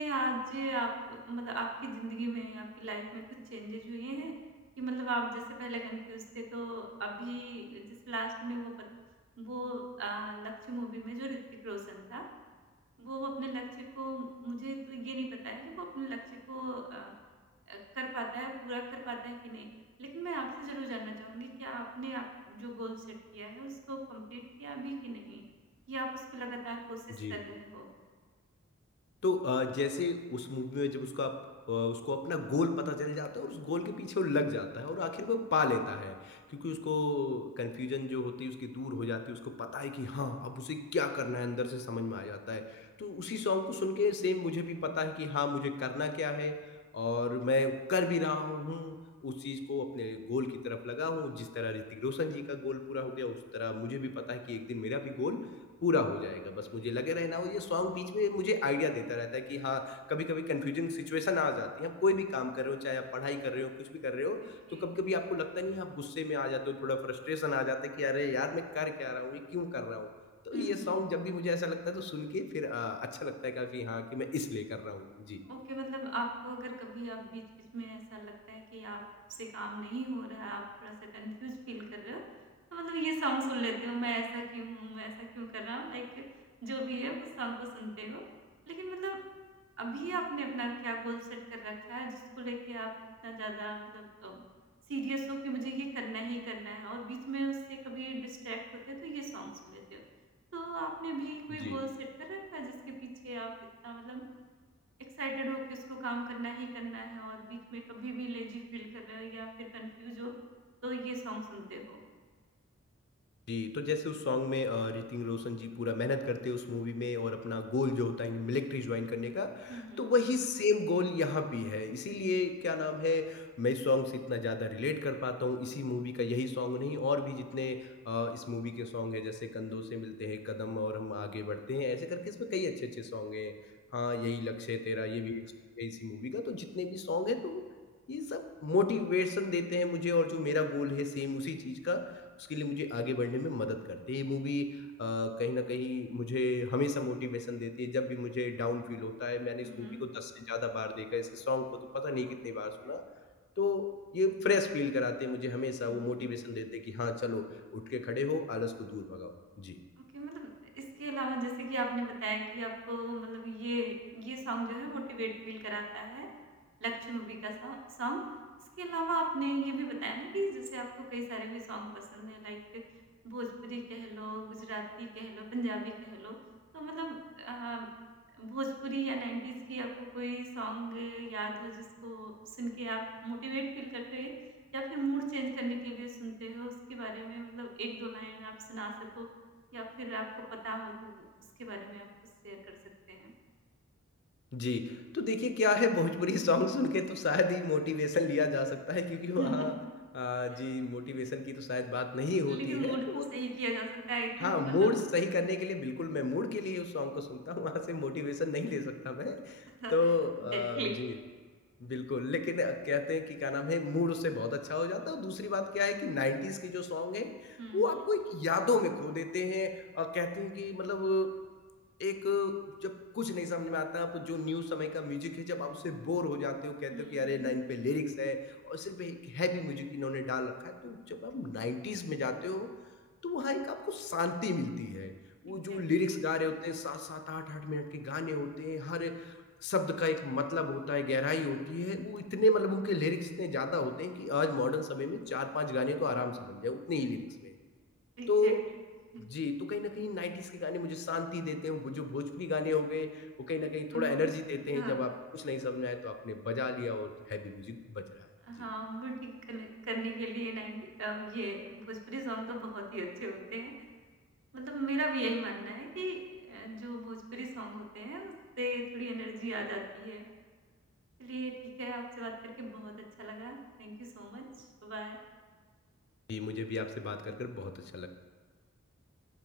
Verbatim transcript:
आज आप मतलब आपकी ज़िंदगी में, आपकी लाइफ में कुछ चेंजेज़ हुए हैं? कि मतलब आप जैसे पहले कन्फ्यूज़ थे, तो अभी जैसे लास्ट में वो प वो अ, लक्ष्य मूवी में जो ऋतिक रोशन था, वो अपने लक्ष्य को, मुझे तो ये नहीं पता है कि वो अपने लक्ष्य को अ अ, कर पाता है, पूरा कर पाता है कि नहीं। लेकिन मैं आपसे ज़रूर जानना चाहूँगी, क्या आपने आप जो गोल सेट किया है, उसको कंप्लीट किया अभी कि नहीं? कि आप उस पे लगातार कोशिश जी। कर रहे हो? तो अ, जैसे उस मूवी में जब उसको आप अ, उसको अपना गोल पता चल जाता है और उस गोल के पीछे वो लग जाता है और आखिर वो पा लेता है। क्योंकि उसको कन्फ्यूज़न जो होती है उसकी दूर हो जाती है, उसको पता है कि हाँ, अब उसे क्या करना है, अंदर से समझ में आ जाता है। तो उसी सॉन्ग को सुन के सेम मुझे भी पता है कि हाँ, मुझे करना क्या है और मैं कर भी रहा हूँ, उस चीज़ को अपने गोल की तरफ लगा हूँ। जिस तरह ऋतिक रोशन जी का गोल पूरा हो गया, उस तरह मुझे भी पता है कि एक दिन मेरा भी गोल पूरा हो जाएगा, बस मुझे लगे रहना। और ये सॉन्ग बीच में मुझे आइडिया देता रहता है कि हाँ, कभी-कभी कन्फ्यूजिंग सिचुएशन आ जाती है। आप कोई भी काम कर रहे हो, चाहे आप पढ़ाई कर रहे हो, कुछ भी कर रहे हो, तो कभी-कभी आपको लगता नहीं है, आप गुस्से में आ जाते हो, थोड़ा फ्रस्ट्रेशन आ जाता है कि अरे यार! मैं कर क्या रहा हूँ, ये क्यों कर रहा हूँ? तो हुँ, ये हुँ। सॉन्ग जब भी मुझे ऐसा लगता है तो सुन के फिर अ, अच्छा लगता है काफ़ी, हाँ, कि मैं इसलिए कर रहा हूँ। जी। ओके, मतलब आपको अगर कभी आप बीच-बीच में ऐसा लगता है कि आपसे काम नहीं हो रहा है, आप थोड़ा-सा कन्फ्यूज़ फ़ील कर रहे हो, तो मतलब ये सॉन्ग सुन लेते हो, मैं ऐसा क्यों हूँ, मैं ऐसा क्यों कर रहा हूँ, लाइक जो भी है उस सॉन्ग को सुनते हो। लेकिन मतलब अभी आपने अपना क्या गोल सेट कर रखा है जिसको लेके आप इतना ज़्यादा मतलब अ, सीरियस हो कि मुझे ये करना ही करना है, और बीच में उससे कभी डिस्ट्रैक्ट होते हो तो ये सॉन्ग सुन लेते हो। तो आपने भी कोई जी। गोल सेट कर रखा है जिसके पीछे आप इतना मतलब एक्साइटेड हो कि उसको काम करना ही करना है, और बीच में कभी भी लेज़ी फ़ील कर रहे हो या फिर कन्फ्यूज़ हो, तो ये सॉन्ग सुनते हो? जी, तो जैसे उस सॉन्ग में अ, ऋतिक रोशन जी पूरा मेहनत करते हैं उस मूवी में और अपना गोल जो होता है मिलिट्री जॉइन करने का, हुँ, तो हुँ। वही सेम गोल यहाँ भी है। इसीलिए क्या नाम है, मैं इस सॉन्ग से इतना ज़्यादा रिलेट कर पाता हूँ। इसी मूवी का यही सॉन्ग नहीं, और भी जितने अ, इस मूवी के सॉन्ग हैं, जैसे कंधों से मिलते हैं कदम और हम आगे बढ़ते हैं, ऐसे करके इसमें कई अच्छे-अच्छे सॉन्ग हैं। हाँ, यही लक्ष्य है तेरा, ये भी एक सॉन्ग है इसी मूवी का। तो जितने भी सॉन्ग हैं, तो ये सब मोटिवेशन देते हैं मुझे, और जो मेरा गोल है सेम उसी चीज़ का, उसके लिए मुझे आगे बढ़ने में मदद करती है। ये मूवी अ, कहीं न कहीं मुझे हमेशा मोटिवेशन देती है, जब भी मुझे डाउन फ़ील होता है। मैंने इस हुँ, मूवी को हुँ। दस से ज़्यादा बार देखा है, इस सॉन्ग को तो पता नहीं कितनी बार सुना। तो ये फ्रेश फ़ील कराते हैं मुझे हमेशा, वो मोटिवेशन देते हैं कि हाँ, चलो उठ के खड़े हो, आलस को दूर भगाओ। जी। ओके, मतलब इसके अलावा जैसे कि आपने बताया कि आपको मतलब ये ये सॉन्ग जो है मोटिवेट फ़ील कराता है, लक्ष्य मूवी का सॉ सॉन्ग। इसके अलावा आपने ये भी बताया ना कि जैसे आपको कई सारे भी सॉन्ग पसंद हैं, लाइक भोजपुरी कह लो, गुजराती कह लो, पंजाबी कह लो। तो मतलब अ, भोजपुरी या नाइंटीज़ की आपको कोई सॉन्ग याद हो जिसको सुन के आप मोटिवेट फ़ील करते हो या फिर मूड चेंज करने के लिए सुनते हो? उसके बारे में मतलब एक दो लाइन आप सुना सको, या फिर आपको पता हो तो उसके बारे में आप कुछ शेयर कर सकते हैं? जी, तो देखिए क्या है, भोजपुरी सॉन्ग सुन के तो शायद ही मोटिवेशन लिया जा सकता है, क्योंकि वहाँ अ, जी, मोटिवेशन की तो शायद बात नहीं होती लेकिन है। मूड को तो सही किया जा सकता है, आई हाँ, थिंक मूड मतलब सही करने के लिए बिल्कुल मैं मूड के लिए उस सॉन्ग को सुनता हूँ, वहाँ से मोटिवेशन नहीं ले सकता मैं। तो अ, एग्ज़ैक्टली। जी, बिल्कुल, लेकिन अ, कहते हैं कि क्या नाम है, मूड उससे बहुत अच्छा हो जाता है। और दूसरी बात क्या है कि नाइंटीज़ के जो सॉन्ग हैं, हुँ, वो हुँ। आपको एक यादों में खो देते हैं। अ, कहते हैं कि मतलब एक, जब कुछ नहीं समझ में आता, आप जो न्यू समय का म्यूज़िक है, जब आप उससे बोर हो जाते हो, कहते हो कि अरे, ना इन पे लिरिक्स है और सिर्फ़ एक हैवी म्यूज़िक इन्होंने डाल रखा है। तो जब आप नाइंटीज़ में जाते हो, तो वहाँ एक आपको शांति मिलती है। वो जो एग्ज़ैक्टली। लिरिक्स गा रहे होते हैं, सात सात, आठ आठ मिनट के गाने होते हैं, हर शब्द का एक मतलब होता है, गहराई होती है। वो इतने मतलब उनके लिरिक्स इतने ज़्यादा होते हैं कि आज मॉडर्न समय में चार पाँच गाने तो आराम से बन जाए, उतने ही लिरिक्स में। तो एग्ज़ैक्टली। हुँ, जी, तो कहीं न कहीं नाइंटीज़ के गाने मुझे शांति देते हैं। वो जो भोजपुरी गाने हो गए, वो कहीं न कहीं थोड़ा वो एनर्जी देते हैं। जब हाँ। आप कुछ नहीं समझ में आए, तो आपने बजा लिया और हैवी म्यूज़िक बज रहा है। जी। हाँ, मूड ठीक करने करने के लिए नाइंटी अ, ये भोजपुरी सॉन्ग तो बहुत ही अच्छे होते हैं। मतलब मेरा भी यही मानना है कि अ, जो भोजपुरी सॉन्ग होते हैं उससे थोड़ी एनर्जी आ जाती है। चलिए ठीक है, आपसे बात करके बहुत अच्छा लगा। Thank you so much. Bye. जी, मुझे भी आपसे बात कर कर बहुत अच्छा लगा।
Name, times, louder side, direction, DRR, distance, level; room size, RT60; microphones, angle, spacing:
voice 1, 0.0-3.2 3.5-4.3 4.8-8.9 9.4-12.2 13.0-13.7 13.9-16.2 16.5-17.1 17.7-19.7 20.0-25.4 25.9-27.9 64.7-64.9 70.5-71.0 75.5-77.4 77.7-79.0 79.3-82.2 82.7-86.2 86.6-88.2 88.7-89.2 89.8-92.9 93.2-94.5 94.9-100.0 100.5-103.5 103.8-104.2 105.2-110.3 110.8-112.0 119.7-120.1 135.1-135.4 149.6-150.0 155.8-156.3 160.1-166.3 166.8-168.2 168.8-172.8 173.2-176.4 176.7-177.9 178.4-184.3 184.7-189.3 189.7-191.2 191.6-192.1 192.4-192.7 193.1-193.3 199.4-199.7 202.5-204.9 209.8-209.9 210.5-211.0 217.6-218.0 226.9-227.6 235.5-235.8 236.1-236.2 248.2-248.5 249.1-249.2 253.9-254.2 254.7-255.0 258.5-263.7 264.5-266.2 266.5-270.2 271.2-275.2, right 2 dB, 65° right, 3 dB, 0.8 m, -38 dB
voice 2, 29.2-31.4 31.7-46.6 46.9-48.9 49.2-55.4 55.8-70.1 70.5-75.4 101.6-101.8 113.5-133.5 133.9-135.4 135.8-137.6 138.1-142.1 142.5-151.7 151.9-153.0 153.6-153.9 154.1-157.5 157.7-159.8 194.5-199.7 200.1-203.3 204.4-209.6 209.9-211.2 211.8-221.3 222.0-232.7 233.2-235.1 235.4-239.4 239.6-247.5 248.3-248.6 249.2-258.0 258.6-258.7 276.3-278.1, left 3 dB, 55° left, 9 dB, 0.5 m, -33 dB
7.2 x 5.0 x 3.8 m, 1.5 s
head